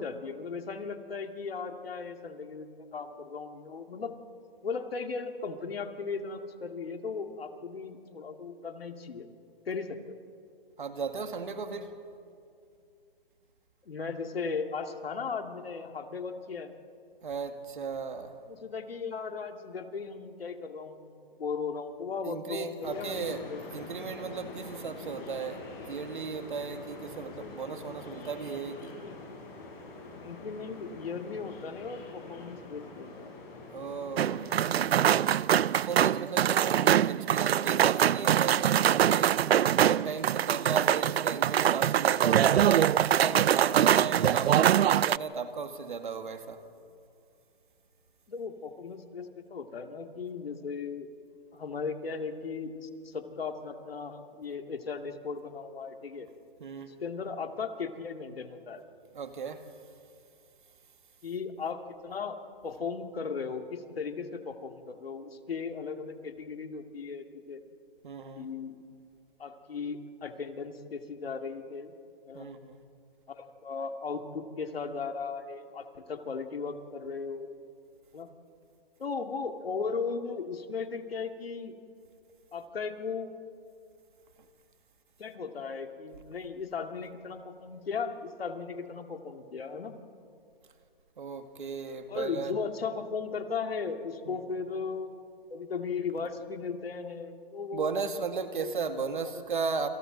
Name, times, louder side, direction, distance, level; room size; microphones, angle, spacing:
voice 1, 0.0-4.2 4.6-9.3 9.7-10.2 13.8-16.7 18.5-23.6 27.4-27.6 28.9-29.2 30.2-33.3 48.3-51.1 51.5-56.3 57.0-58.8 61.2-62.4 62.6-67.6 68.3-68.8 69.4-71.9 72.3-72.5 73.3-77.5 78.1-78.3 79.0-81.7 82.5-83.3 85.2-89.9 92.1-98.0 98.6-98.7, left 5 dB, 75° left, 2.3 m, -37 dB
voice 2, 10.8-11.9 17.2-18.4 22.2-23.5 23.7-29.0 33.7-34.5 35.7-39.4 39.8-46.6 56.6-56.9 59.1-59.7 68.0-68.5 72.3-72.8 91.2-92.5 94.3-94.4 96.2-96.3 97.7-99.9, right 5 dB, 55° right, 1.8 m, -36 dB
sound 1, 22.8-35.3, left 3 dB, 15° left, 4.3 m, -45 dB
sound 2, 34.2-45.2, right 10 dB, 85° right, 0.5 m, -24 dB
28.0 x 27.0 x 4.0 m
hypercardioid pair, 180°, 30 cm